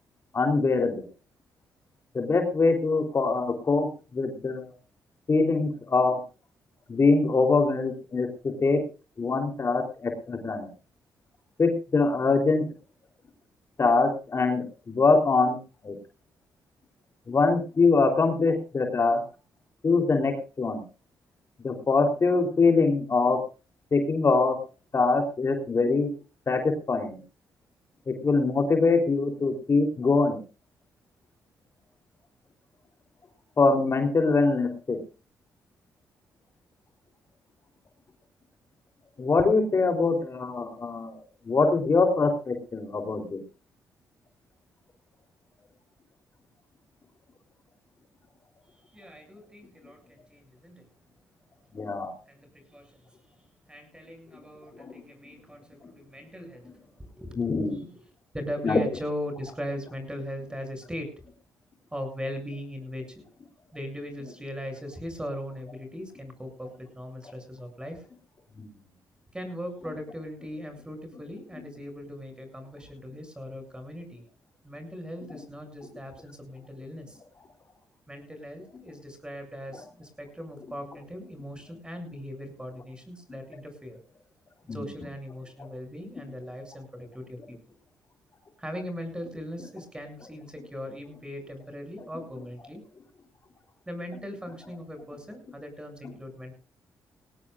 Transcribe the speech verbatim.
unbearable. The best way to co- cope with the feelings of being overwhelmed is to take one task at a time. Pick the urgent task and work on it. Once you accomplish the task, choose the next one. The positive feeling of taking off tasks is very satisfying. It will motivate you to keep going. For mental wellness tips, what do you say about uh, uh, what is your perspective about this? Yeah, I do think a lot can change, isn't it? Yeah, And the precautions. And telling about, I think, a main concept would be mental health. mm, The nice. W H O describes mental health as a state of well being in which the individual realizes his or her own abilities, can cope up with normal stresses of life, can work productively and fruitfully, and is able to make a contribution to his or her community. Mental health is not just the absence of mental illness. Mental health is described as the spectrum of cognitive, emotional, and behavioral coordinations that interfere with social and emotional well being and the lives and productivity of people. Having a mental illness is, can be insecure, impaired temporarily or permanently. The mental functioning of a person, other terms include mental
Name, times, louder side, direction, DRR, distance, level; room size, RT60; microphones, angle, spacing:
voice 1, 0.3-0.9 2.1-4.7 5.3-6.2 6.9-8.8 9.2-10.7 11.6-12.6 13.8-15.6 15.8-16.0 17.3-19.2 19.8-20.8 21.6-23.4 23.9-24.6 24.9-26.1 26.5-27.2 28.1-30.4 33.6-35.0 39.2-43.4 51.7-52.1 54.8-55.0 57.4-57.8 58.6-58.8 68.6-68.7 84.7-84.8, left 3 dB, 40° left, 3 dB, 3.5 m, -23 dB
voice 2, 48.9-50.9 52.3-53.4 53.7-56.7 57.0-58.1 58.3-61.1 61.9-63.2 63.7-68.0 69.3-74.2 74.6-77.2 78.1-84.0 84.7-87.6 88.6-92.8 93.9-96.5, equal, 10° right, 7 dB, 7.5 m, -39 dB
20.0 x 17.5 x 2.5 m, 0.33 s
cardioid pair, 75°, 7 cm